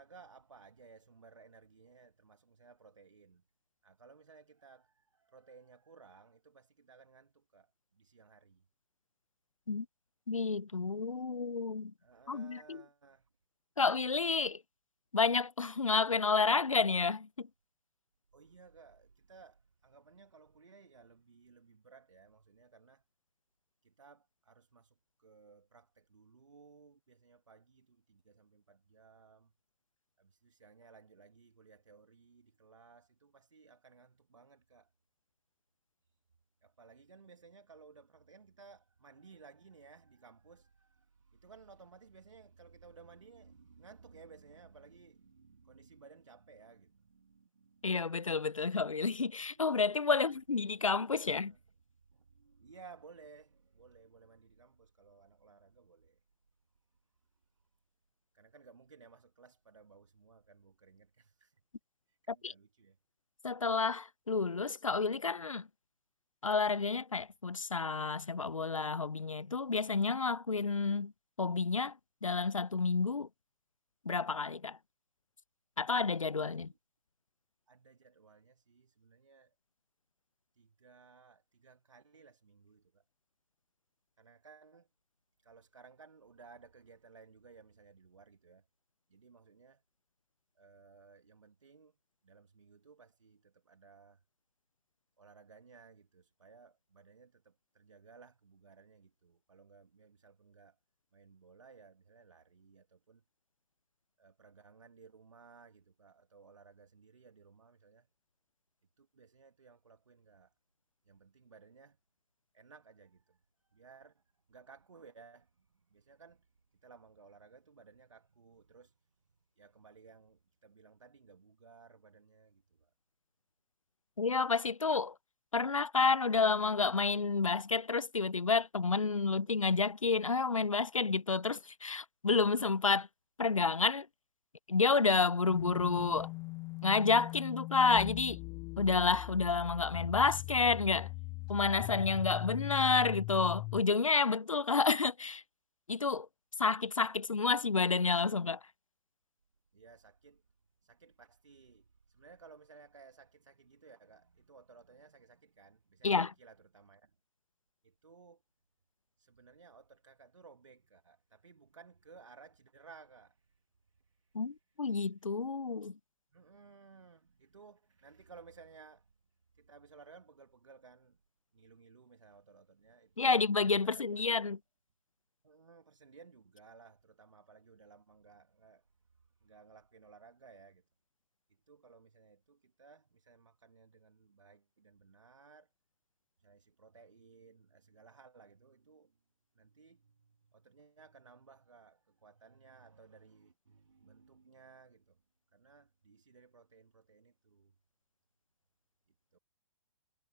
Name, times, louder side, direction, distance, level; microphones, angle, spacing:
voice 1, 0.0-3.4 3.8-8.7 12.0-13.3 18.3-23.0 23.8-29.5 30.2-34.9 36.6-48.4 49.5-50.8 51.2-51.6 52.1-56.2 58.3-61.6 62.1-63.0 69.2-69.7 76.3-76.8 77.7-79.6 80.5-83.0 84.2-84.9 85.4-88.7 89.1-89.8 90.5-92.0 92.2-94.2 95.2-100.8 101.1-103.2 104.2-108.1 109.0-110.5 111.0-112.0 112.5-122.9 129.4-129.6 139.2-139.3 147.1-147.5 149.7-150.4 150.8-157.2 157.8-158.4 159.2-164.4 164.7-165.1 166.3-169.1 169.5-171.2 171.5-173.4 173.8-174.4 175.4-178.9 179.4-180.8 181.5-185.7 186.4-189.2 189.5-195.2 195.5-197.7 199.3-199.4, right 5 dB, 70° right, 2.6 m, -59 dB
voice 2, 10.3-11.9 12.3-12.8 13.8-14.6 15.1-17.5 47.8-51.5 62.4-62.5 63.4-65.7 66.4-71.1 71.4-71.9 72.2-73.3 74.1-74.8 75.8-76.7 124.2-125.1 125.5-133.1 133.4-134.1 134.7-136.3 136.8-138.4 138.8-141.1 141.5-145.4 145.9-146.3 146.6-148.6 156.0-156.3 164.3-166.0 173.2-174.6, left 4 dB, 80° left, 0.8 m, -30 dB
sound 1, 135.5-143.8, left 28 dB, 25° left, 0.8 m, -40 dB
figure-of-eight pair, 125°, 17 cm